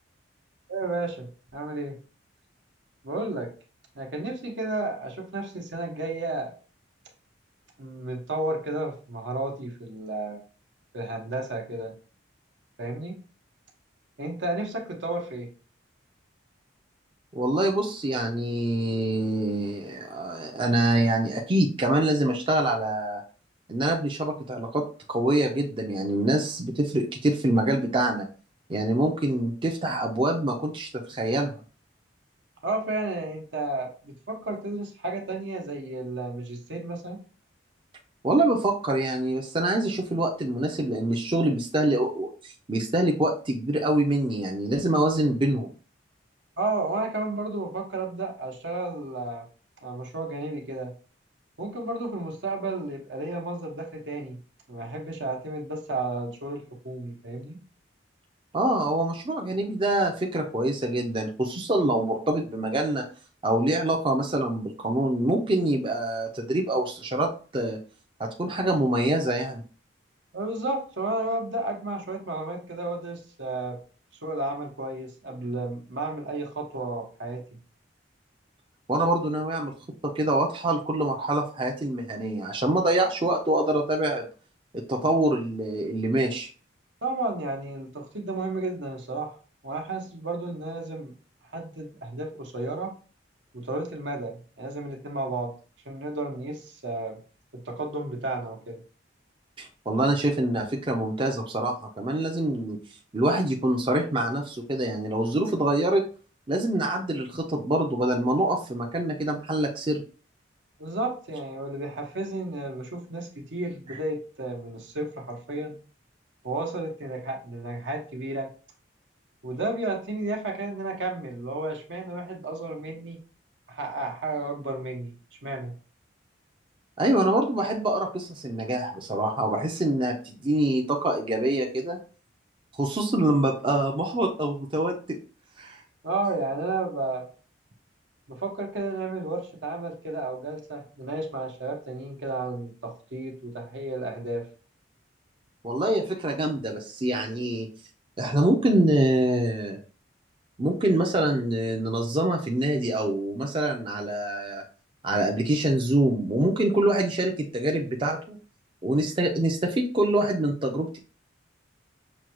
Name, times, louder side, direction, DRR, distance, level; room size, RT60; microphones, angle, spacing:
voice 1, 0.7-2.0 3.0-3.5 3.9-6.5 7.8-10.4 10.9-11.9 12.8-13.1 14.2-15.5 32.6-37.2 46.6-49.5 49.8-50.9 51.6-54.4 54.7-57.6 70.3-73.8 74.2-77.4 87.0-89.4 89.6-91.1 91.5-92.9 93.5-95.5 95.8-97.2 97.5-98.8 110.8-115.8 116.4-118.5 119.4-123.2 123.7-125.1 125.4-125.7 136.0-137.3 138.3-144.5, right 2 dB, 75° right, 2 dB, 1.0 m, -32 dB
voice 2, 17.3-23.2 23.7-24.8 25.1-28.3 28.7-31.5 38.2-45.7 58.5-63.0 63.4-67.8 68.2-69.6 78.9-79.7 80.0-84.3 84.9-86.5 99.6-102.8 103.1-106.0 106.5-110.0 127.0-132.0 132.7-135.2 135.6-135.8 145.6-147.7 148.2-149.8 150.6-154.6 155.0-158.4 158.8-161.0, right 1 dB, 25° right, 1 dB, 0.5 m, -25 dB
6.1 x 2.2 x 3.0 m, 0.38 s
head